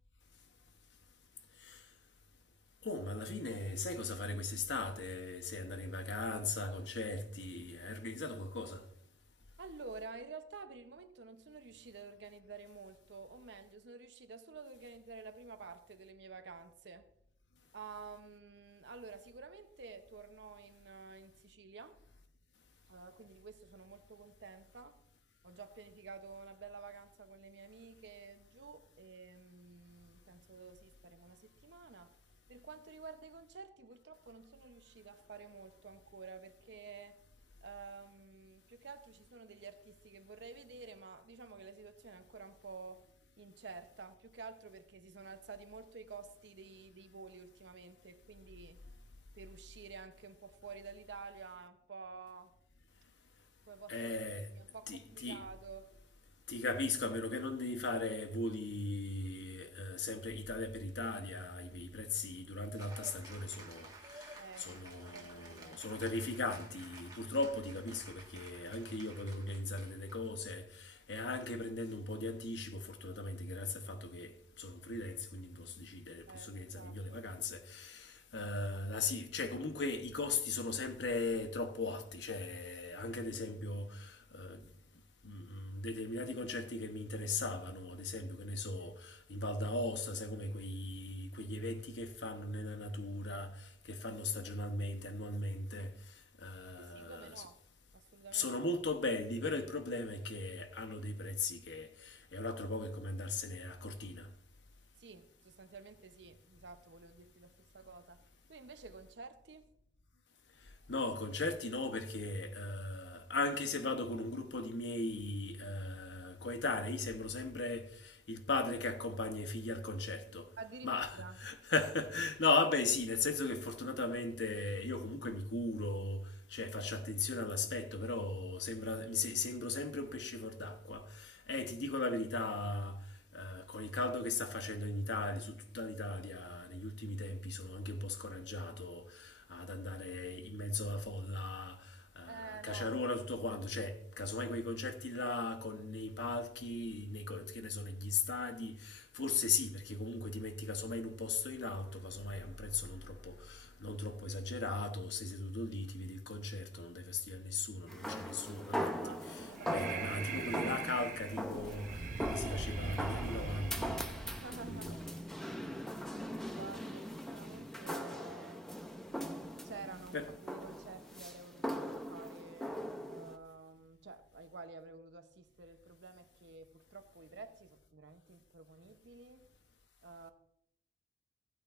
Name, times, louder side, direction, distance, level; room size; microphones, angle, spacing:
voice 1, 2.8-8.9 53.9-54.5 54.9-55.4 56.5-84.7 85.2-97.3 98.3-104.3 110.9-120.5 120.8-133.0 133.3-159.0 159.3-165.0 170.1-170.3, left 3 dB, 75° left, 0.9 m, -38 dB
voice 2, 9.6-17.1 17.7-22.0 22.9-25.0 25.4-32.1 32.5-37.2 37.6-43.0 43.4-48.8 49.3-52.5 53.7-54.0 54.2-55.9 64.4-66.0 76.3-77.2 96.8-97.6 97.9-98.5 105.0-108.2 108.5-109.7 120.6-121.4 142.2-142.9 158.7-160.4 164.3-164.9 166.5-168.6 169.6-179.4 180.0-180.3, right 4 dB, 75° right, 0.7 m, -50 dB
Cheering / Applause, 62.7-70.3, right 3 dB, 20° right, 1.5 m, -54 dB
sound 1, 157.9-173.4, equal, ahead, 0.5 m, -41 dB
Breathing, 159.2-165.2, right 4 dB, 45° right, 0.6 m, -42 dB
15.5 x 8.8 x 2.5 m
head